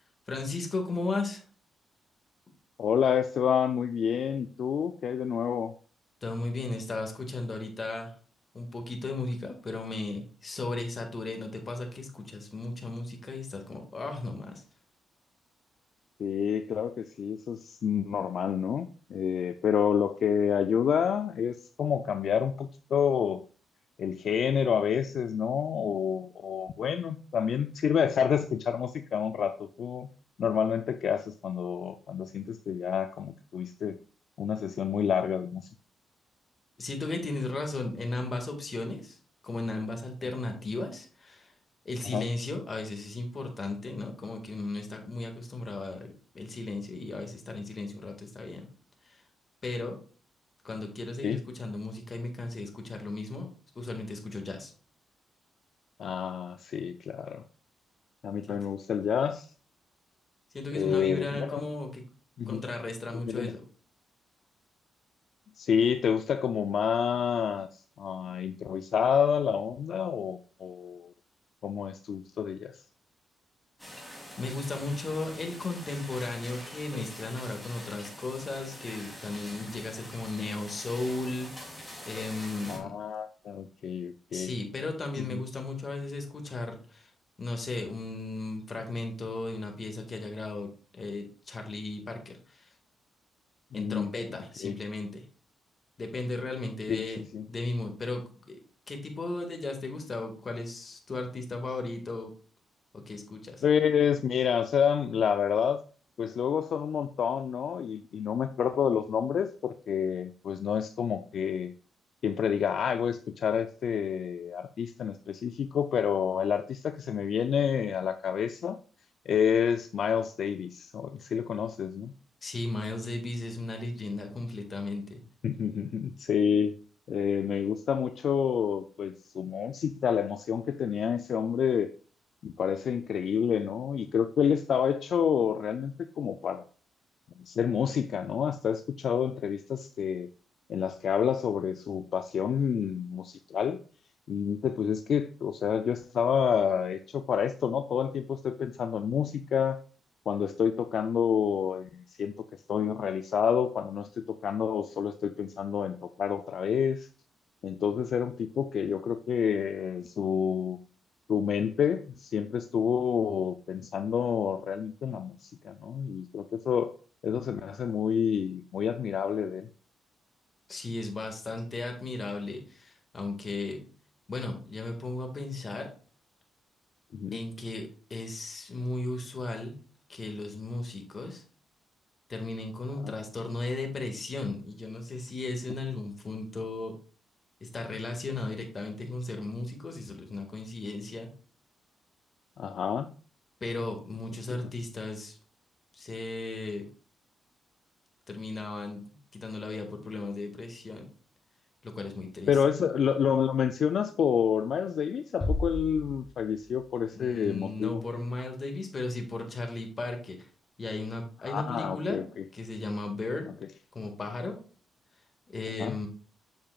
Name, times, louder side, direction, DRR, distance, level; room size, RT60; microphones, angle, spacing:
voice 1, 0.3-1.4 6.2-8.1 8.5-14.6 36.8-39.2 39.4-41.5 41.9-48.7 49.0-49.2 49.6-50.0 50.6-53.5 53.8-54.7 58.5-58.6 60.5-62.1 62.5-63.7 74.4-81.7 82.1-83.0 84.3-87.1 87.4-92.7 93.7-95.3 96.0-98.6 98.9-102.3 102.9-103.6 122.4-125.2 170.7-173.9 174.3-175.9 177.3-179.8 180.1-181.4 182.3-187.0 187.6-191.3 193.6-195.4 195.9-196.9 198.3-201.1 201.8-202.6 207.1-210.5 210.8-212.3 212.5-213.5 213.9-214.6 215.5-216.1, left 2 dB, 35° left, 4 dB, 1.8 m, -36 dB
voice 2, 2.8-5.7 16.2-23.4 24.0-30.1 30.4-34.0 34.4-35.7 42.1-42.3 51.2-51.4 56.0-57.4 58.2-59.5 60.7-61.6 62.4-62.6 63.3-63.5 65.6-71.1 71.6-72.8 82.7-84.5 85.2-85.4 93.7-94.1 94.6-94.8 96.9-97.1 97.3-97.5 103.6-105.8 106.2-111.7 112.2-118.8 119.3-122.1 125.4-126.8 127.1-131.9 132.4-136.6 137.4-140.3 140.7-143.8 144.3-149.8 150.3-152.3 152.7-157.1 157.6-160.8 161.3-166.9 167.2-169.7 177.1-177.4 183.0-183.1 192.6-193.1 194.5-194.6 202.5-208.0 211.5-212.4 215.8-216.0, left 7 dB, 60° left, 10 dB, 0.4 m, -29 dB
sound 1, 73.8-82.8, equal, ahead, 3.0 m, -45 dB
Bass drum, 205.4-206.8, left 2 dB, 20° left, 2.3 m, -33 dB
7.6 x 6.9 x 2.4 m, 0.40 s
cardioid pair, 100°, 0 cm